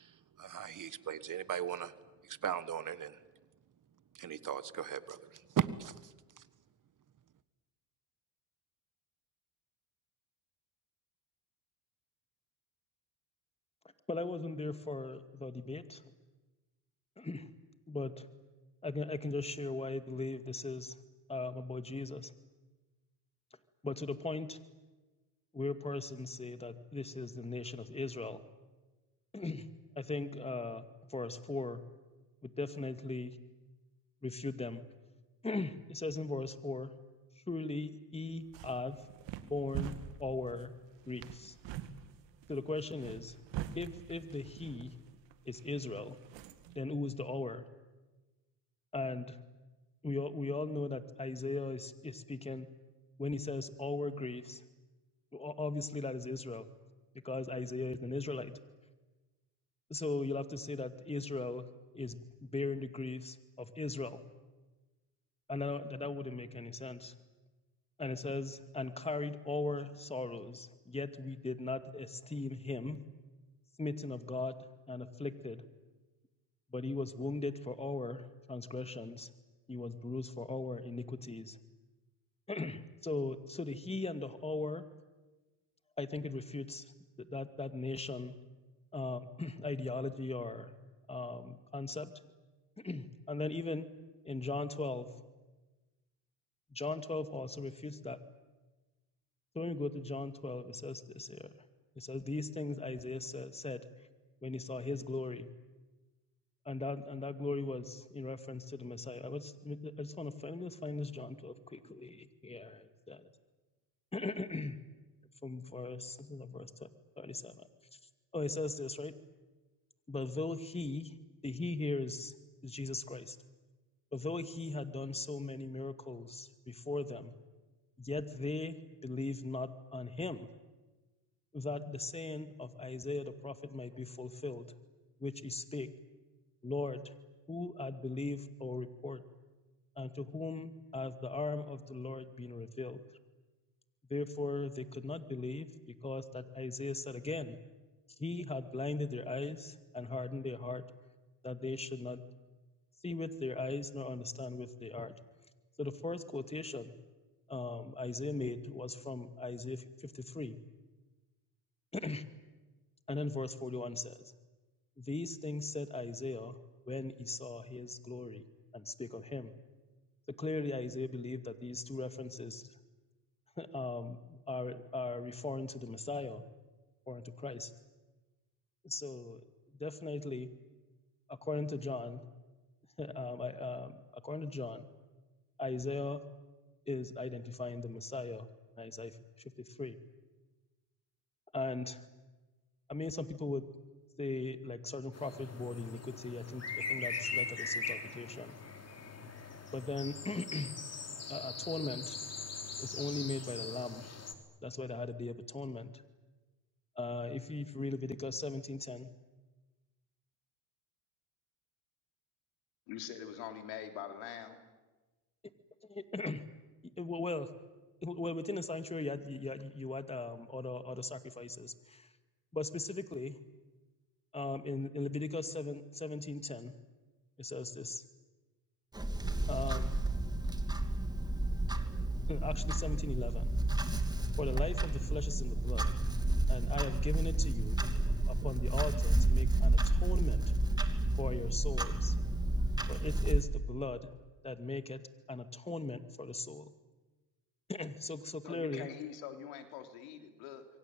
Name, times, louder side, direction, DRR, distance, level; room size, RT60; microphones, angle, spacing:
voice 1, 0.0-1.9 2.2-3.2 4.1-6.4, right 9 dB, 40° right, 15 dB, 1.6 m, -38 dB
voice 2, 14.1-16.0 17.2-17.5 17.9-18.3 18.8-21.0 21.3-22.3 23.8-24.6 25.5-28.4 29.3-29.7 30.0-31.8 32.4-33.4 34.2-34.8 35.4-36.9 37.5-39.0 39.5-40.7 41.1-41.6 42.5-43.4 43.7-44.9 45.5-46.2 46.8-47.6 48.9-49.4 50.0-52.7 53.2-54.6 55.3-56.7 57.2-58.5 59.9-61.7 61.9-64.2 65.5-67.1 68.0-73.0 73.8-75.6 76.7-79.3 79.7-81.6 82.5-84.8 86.0-86.9 87.2-88.3 88.9-90.7 91.1-92.1 92.8-93.9 94.2-95.1 96.7-98.2 99.5-101.6 102.0-103.8 104.4-105.5 106.7-113.3 114.1-114.8 115.4-116.9 117.2-117.6 118.3-119.1 120.1-121.1 121.4-122.3 122.6-123.4 124.1-127.3 128.0-130.5 131.5-134.7 135.2-135.9 136.6-137.1 137.5-139.2 140.0-143.0 144.1-147.6 148.2-150.8 151.4-152.2 153.0-155.1 155.8-156.9 157.5-160.6 161.9-162.2 163.1-164.3 165.0-166.6 166.9-168.4 168.7-169.5 170.3-172.7 173.6-176.4 177.1-177.7 178.8-179.4 179.7-180.5 181.3-182.2 183.0-184.9 185.6-186.2 186.9-188.5 188.8-189.2 189.6-190.0 191.5-192.0 192.9-193.7 194.2-198.5 199.7-200.7 201.3-202.2 202.8-204.1 204.6-206.0 207.0-209.1 215.9-216.4 217.0-217.5 218.0-222.1 222.5-223.4 224.3-226.7 227.4-228.0 229.5-229.9 232.3-233.5 234.4-236.0 236.5-237.8 238.3-240.5 241.2-242.1 242.9-244.1 244.4-245.0 245.3-246.7 247.7-248.9, left 3 dB, 10° left, 11 dB, 2.2 m, -39 dB
sound 1, 38.3-46.8, right 10 dB, 65° right, 2.3 m, -46 dB
sound 2, 195.1-204.3, left 5 dB, 30° left, 3.7 m, -41 dB
voice 3, 212.9-214.6 248.4-250.7, left 10 dB, 75° left, 7 dB, 3.6 m, -44 dB
Clock, 228.9-243.4, right 1 dB, 10° right, 3.0 m, -31 dB
27.5 x 23.5 x 9.3 m, 1.2 s
supercardioid pair, 80°, 48 cm